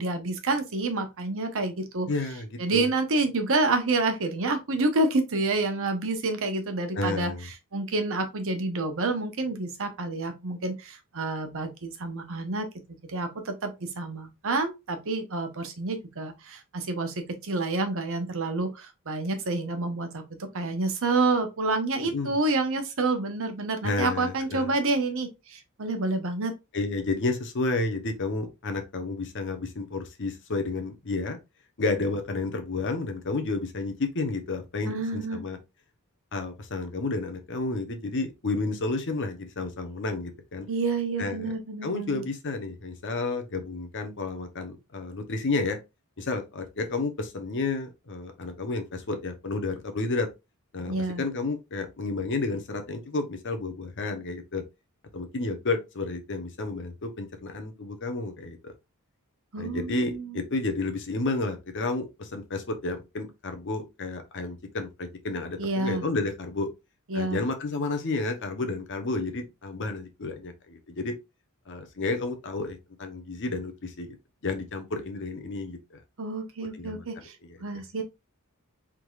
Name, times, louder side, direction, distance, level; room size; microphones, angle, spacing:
voice 1, 0.0-2.1 2.6-7.3 7.7-12.7 13.1-26.5 34.8-35.4 40.7-42.2 50.9-51.2 59.5-60.4 65.6-66.0 67.1-67.4 76.2-78.0, right 3 dB, 65° right, 1.0 m, -28 dB
voice 2, 2.1-2.9 6.9-7.4 22.0-22.3 23.8-24.7 26.7-31.4 31.8-35.6 36.3-40.7 41.2-41.5 41.8-45.8 46.2-50.3 50.7-54.6 55.1-58.7 59.6-66.7 67.1-71.2 71.7-74.2 74.4-76.0 76.7-77.6, left 3 dB, 55° left, 0.9 m, -31 dB
4.7 x 3.7 x 2.4 m
head